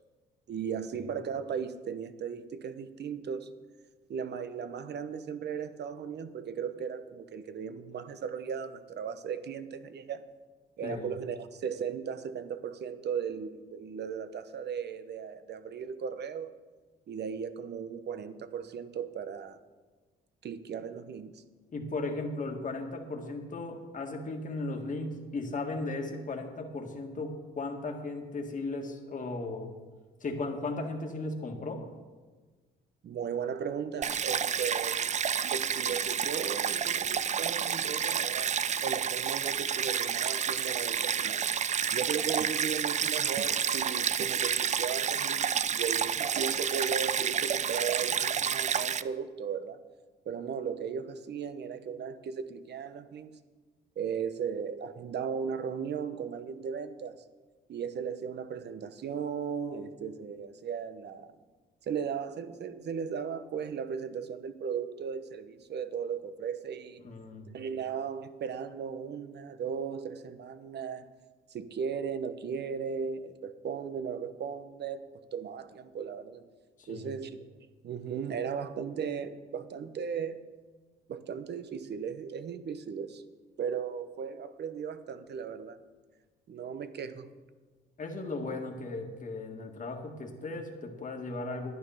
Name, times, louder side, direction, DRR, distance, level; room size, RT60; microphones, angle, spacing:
voice 1, 0.5-3.5 4.1-10.3 10.8-16.5 17.1-19.6 20.4-21.4 33.0-35.0 35.4-38.5 38.8-41.5 41.9-49.8 50.3-53.4 54.0-57.2 57.7-61.4 61.9-67.1 67.5-71.1 71.5-76.5 76.9-80.4 81.1-83.2 83.6-85.8 86.5-87.3, right 7 dB, 60° right, 11 dB, 1.0 m, -36 dB
voice 2, 21.7-29.7 30.2-31.9 67.0-67.5 76.8-77.1 88.0-91.7, left 2 dB, 40° left, 2 dB, 1.8 m, -36 dB
Stream, 34.0-49.0, right 7 dB, 35° right, 0.4 m, -30 dB
11.5 x 10.0 x 5.7 m, 1.4 s
cardioid pair, 90°, 20 cm